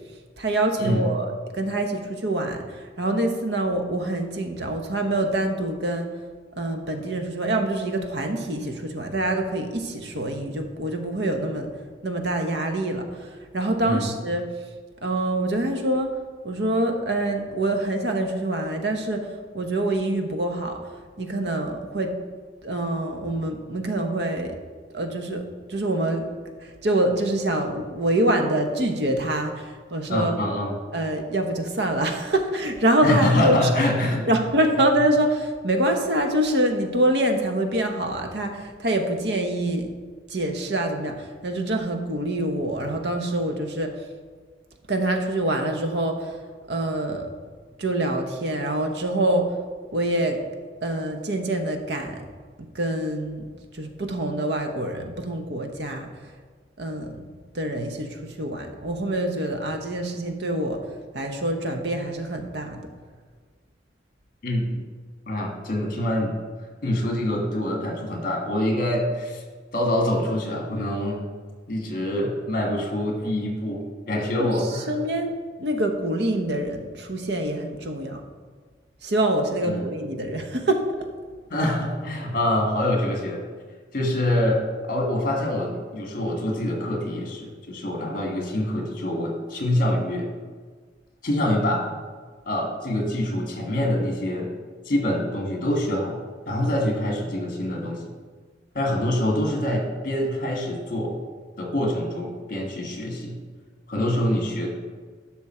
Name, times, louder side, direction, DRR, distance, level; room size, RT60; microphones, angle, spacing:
voice 1, 0.4-6.1 6.6-11.8 12.0-14.5 15.0-16.1 16.4-20.9 21.2-22.1 22.6-24.6 24.9-26.2 26.6-30.5 30.9-33.6 34.3-39.9 40.3-44.0 44.9-46.4 46.7-47.3 47.8-49.5 49.9-50.4 50.8-52.2 52.6-53.5 53.7-56.1 56.8-57.3 57.5-60.8 61.1-62.9 74.4-78.2 79.0-80.9, right 1 dB, 65° right, 5 dB, 1.0 m, -25 dB
voice 2, 30.1-30.8 33.0-34.2 64.4-64.8 65.3-66.3 66.8-69.4 69.7-71.2 71.7-74.9 79.6-79.8 81.5-83.4 83.9-90.3 91.2-91.8 92.4-94.5 94.8-96.2 96.5-98.0 98.7-101.2 101.6-103.4 103.9-104.7, left 1 dB, 50° left, 1 dB, 1.7 m, -25 dB
11.0 x 6.2 x 4.4 m, 1.5 s
head